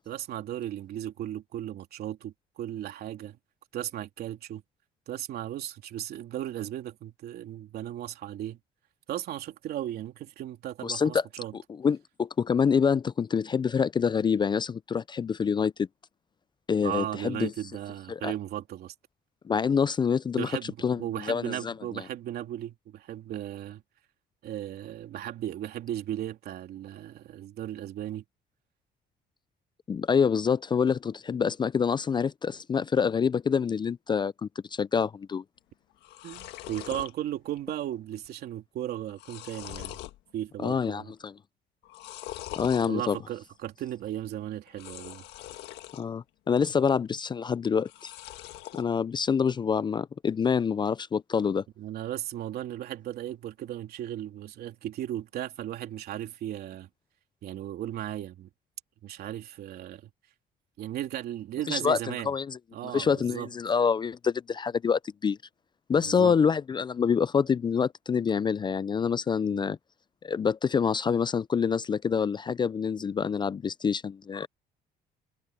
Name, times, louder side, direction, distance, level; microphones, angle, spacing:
voice 1, 0.0-3.4 3.7-4.6 5.1-8.6 9.1-11.5 16.8-18.9 20.4-23.8 24.4-28.2 36.2-40.0 40.3-41.1 42.9-45.2 51.8-56.9 57.4-58.5 59.0-60.1 60.8-62.3 62.7-63.5 66.0-66.4 69.4-69.7, right 12 dB, 70° right, 3.4 m, -36 dB
voice 2, 10.8-11.3 11.5-15.9 16.7-17.5 18.1-18.3 19.4-20.5 20.8-21.7 29.9-35.4 40.6-41.3 42.6-43.2 46.0-48.1 48.7-51.6 61.7-62.6 62.9-65.4 65.9-69.8 70.2-74.5, left 6 dB, 25° left, 0.4 m, -26 dB
sound 1, 35.6-35.7 35.9-37.1 37.6-38.0 38.2-38.3 38.9-40.2 40.6-41.1 41.8-42.9 44.7-46.0 46.5-47.1 47.8-48.8, left 15 dB, 85° left, 1.8 m, -42 dB
cardioid pair, 110°, 17 cm